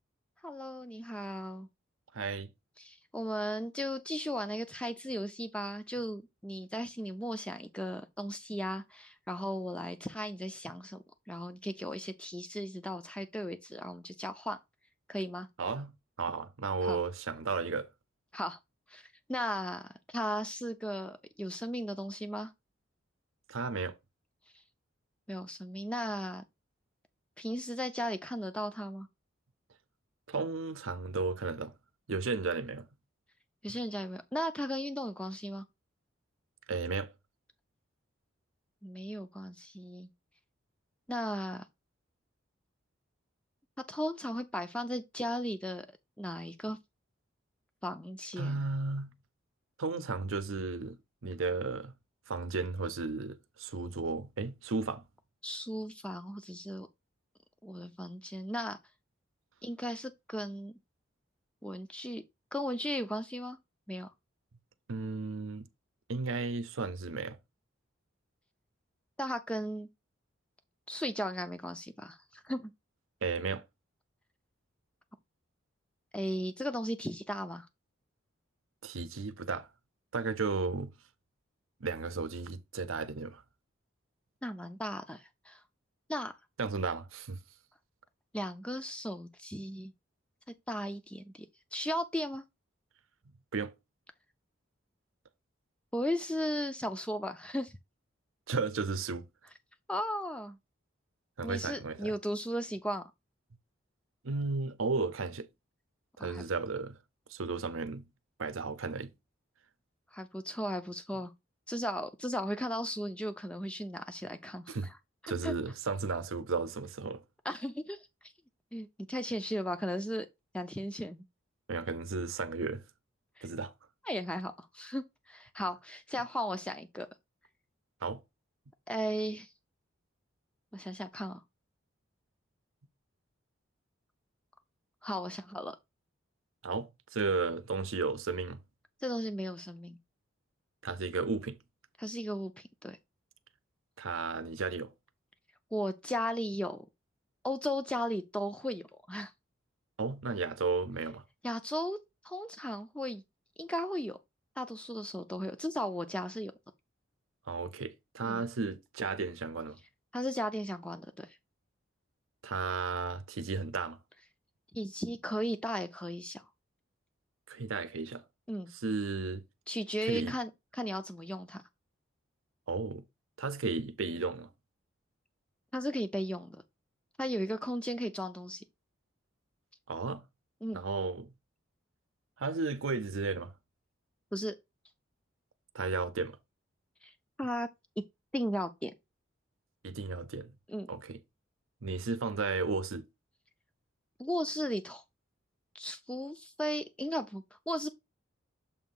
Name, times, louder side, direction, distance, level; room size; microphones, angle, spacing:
voice 1, 0.4-1.7 2.8-11.0 11.3-14.6 15.1-15.5 16.8-17.0 18.3-18.6 18.9-22.5 25.3-26.4 27.4-29.1 33.6-35.6 38.8-40.1 41.1-41.6 43.9-45.9 46.2-46.8 47.8-48.7 55.4-56.9 57.6-58.8 59.6-60.8 61.6-62.2 62.5-63.6 63.9-64.1 69.2-69.9 70.9-72.7 76.1-77.7 84.4-85.6 86.1-86.3 88.3-89.9 90.7-91.5 91.7-92.4 95.9-97.8 99.9-100.6 101.4-103.0 106.2-106.4 110.1-111.3 111.7-114.8 115.4-115.5 117.4-118.0 118.7-120.3 120.5-121.2 123.4-123.5 124.1-127.1 128.9-129.5 130.7-131.4 135.0-135.8 139.0-140.0 142.0-143.0 145.7-146.8 147.4-148.8 149.1-149.3 151.4-152.0 152.2-153.2 153.6-154.2 154.6-156.5 158.3-158.4 160.1-161.3 164.7-166.4 168.5-168.7 169.7-171.6 175.7-176.6 177.2-178.6 180.6-180.8 184.3-184.5 187.0-187.1 187.4-187.7 188.3-188.9 190.7-190.9 194.2-195.0 195.7-197.9, equal, 5° left, 0.5 m, -36 dB
voice 2, 2.1-2.5 15.6-17.9 23.5-23.9 30.3-31.7 32.1-32.9 36.7-37.1 48.4-49.1 49.8-51.9 52.3-55.0 64.9-65.7 66.1-67.4 73.2-73.6 78.8-79.7 80.1-81.0 81.8-83.4 86.6-87.4 93.5-93.7 98.5-99.3 101.4-102.1 104.2-105.5 106.2-107.0 107.3-108.1 108.4-109.1 114.7-114.9 115.3-117.2 121.7-122.8 123.4-123.7 128.0-128.2 136.6-138.6 140.8-141.6 144.0-144.9 150.0-151.2 157.5-159.8 162.4-164.0 167.5-168.2 168.8-169.4 170.0-170.3 172.7-173.0 173.4-174.5 179.9-180.3 180.7-181.3 182.4-183.5 185.7-186.4 189.8-190.5 190.9-191.2 191.8-193.1, right 4 dB, 85° right, 0.7 m, -34 dB
7.0 x 2.8 x 5.5 m
head